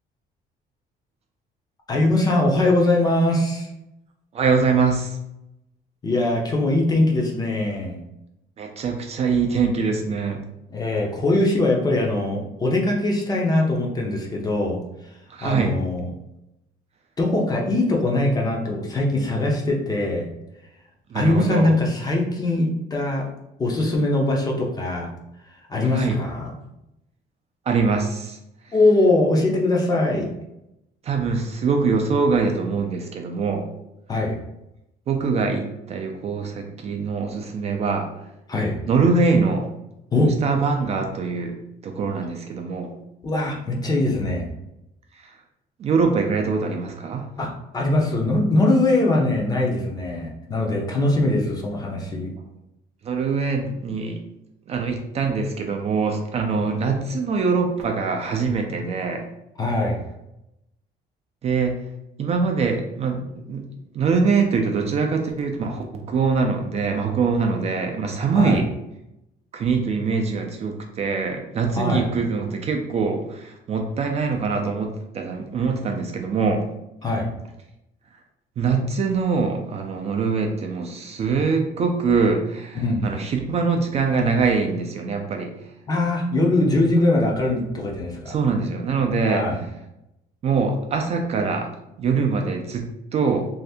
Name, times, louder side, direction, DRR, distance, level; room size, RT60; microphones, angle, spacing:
voice 1, 1.9-3.7 6.0-8.0 10.7-14.8 15.4-16.1 17.2-20.3 21.1-23.2 23.6-25.1 25.7-26.5 28.7-30.3 34.1-34.4 38.5-38.8 40.1-40.4 43.2-44.5 47.4-52.3 59.6-60.0 68.4-68.6 71.7-72.1 77.0-77.3 82.8-83.0 85.9-88.3 89.3-89.6, left 2 dB, 20° left, 0 dB, 0.5 m, -21 dB
voice 2, 4.3-5.2 8.6-10.4 15.3-15.8 21.1-21.8 25.9-26.2 27.7-28.4 31.0-33.6 35.1-38.1 38.9-39.7 40.4-41.5 41.8-42.9 45.8-47.3 53.0-54.2 54.7-59.2 61.4-61.7 62.2-63.2 63.5-63.6 63.9-68.6 69.5-76.6 78.6-85.5 88.3-89.4 90.4-91.7 92.0-92.8 93.1-93.5, right 4 dB, 35° right, 3 dB, 0.4 m, -23 dB
2.7 x 2.5 x 3.4 m, 0.85 s
cardioid pair, 160°, 18 cm